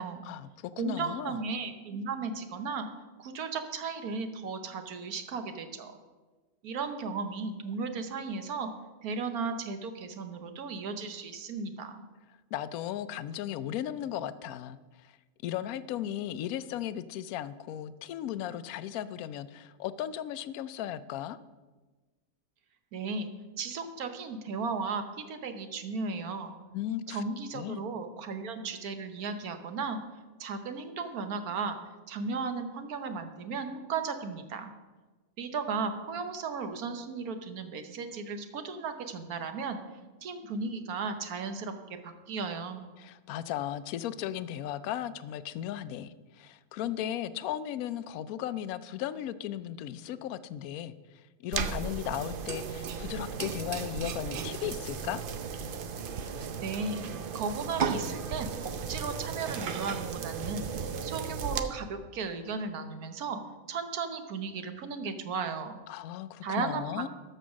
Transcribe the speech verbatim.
아 그렇구나. 공정성에 민감해지거나 구조적 차이를 더 자주 의식하게 되죠. 이런 경험이 동물들 사이에서 배려나 제도 개선으로도 이어질 수 있습니다. 나도 감정이 오래 남는 것 같아. 이런 활동이 일회성에 그치지 않고 팀 문화로 자리 잡으려면 어떤 점을 신경 써야 할까? 네, 지속적인 대화와 피드백이 중요해요. 음, 그래. 정기적으로 관련 주제를 이야기하거나 작은 행동 변화가 장려하는 환경을 만들면 효과적입니다. 리더가 포용성을 우선순위로 두는 메시지를 꾸준하게 전달하면 팀 분위기가 자연스럽게 바뀌어요. 맞아. 지속적인 대화가 정말 중요하네. 그런데 처음에는 거부감이나 부담을 느끼는 분도 있을 것 같은데, 이런 반응이 나올 때 부드럽게 대화를 이어가는 팁이 있을까? 네, 거부감이 있을 땐 억지로 참여를 유도하기보다는 소규모로 가볍게 의견을 나누면서 천천히 분위기를 푸는 게 좋아요. 아, 다양한 그렇구나.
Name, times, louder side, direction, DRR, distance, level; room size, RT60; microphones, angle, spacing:
voice 1, 0.2-1.4 12.5-15.2 15.4-21.4 26.7-27.2 27.5-27.8 43.0-50.9 51.4-55.2 65.9-67.1, left 11 dB, 75° left, 15 dB, 1.0 m, -36 dB
voice 2, 0.8-2.9 3.2-6.0 6.6-8.7 9.0-12.0 22.9-23.3 23.6-26.5 27.1-30.0 30.4-31.8 32.1-34.7 35.4-39.8 40.2-42.8 56.6-57.0 57.3-60.7 61.0-63.4 63.7-65.8 66.4-67.1, right 4 dB, 75° right, 8 dB, 1.4 m, -35 dB
sound 1, 51.5-61.6, right 6 dB, 55° right, 0.6 m, -35 dB
13.0 x 5.5 x 6.2 m, 1.3 s
omnidirectional pair, 1.6 m